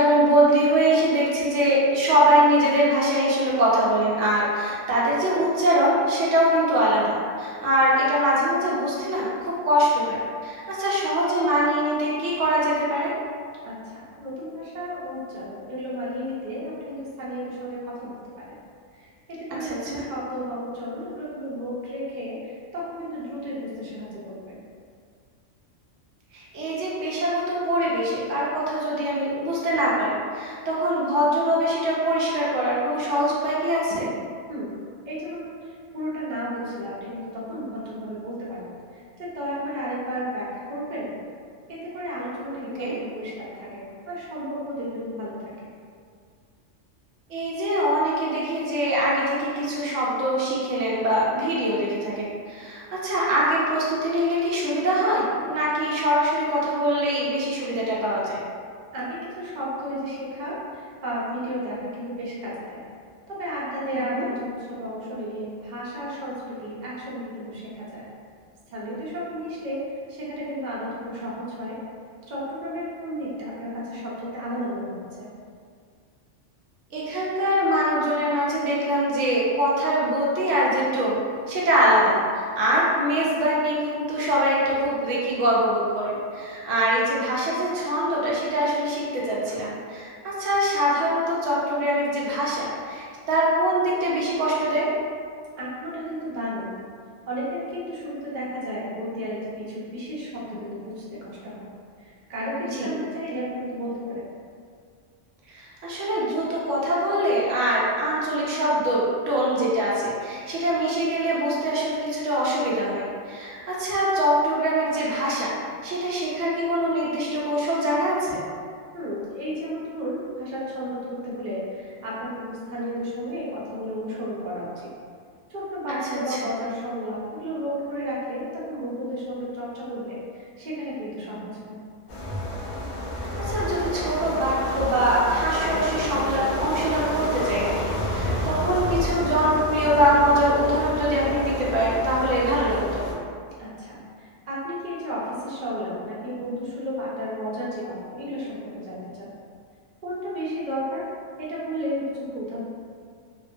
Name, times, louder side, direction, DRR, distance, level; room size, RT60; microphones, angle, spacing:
voice 1, 0.0-13.1 19.6-20.0 26.3-34.1 42.8-43.0 47.3-58.4 63.9-64.3 76.9-81.2 81.5-94.9 102.6-102.9 105.5-115.5 115.8-118.4 126.1-126.5 133.4-143.0, equal, 85° right, -6 dB, 1.0 m, -23 dB
voice 2, 13.6-18.6 18.9-24.6 34.5-34.8 35.1-41.2 41.7-45.7 58.9-62.8 63.3-68.1 68.7-71.8 72.3-75.3 95.6-96.8 97.3-101.7 102.0-104.3 118.9-124.9 125.5-131.8 143.6-144.0 144.5-149.3 150.0-151.0 151.5-152.6, equal, 50° right, -7 dB, 0.7 m, -33 dB
sound 1, 132.1-143.1, left 1 dB, 55° left, 0.6 m, -29 dB
2.9 x 2.2 x 2.5 m, 2.1 s
omnidirectional pair, 1.2 m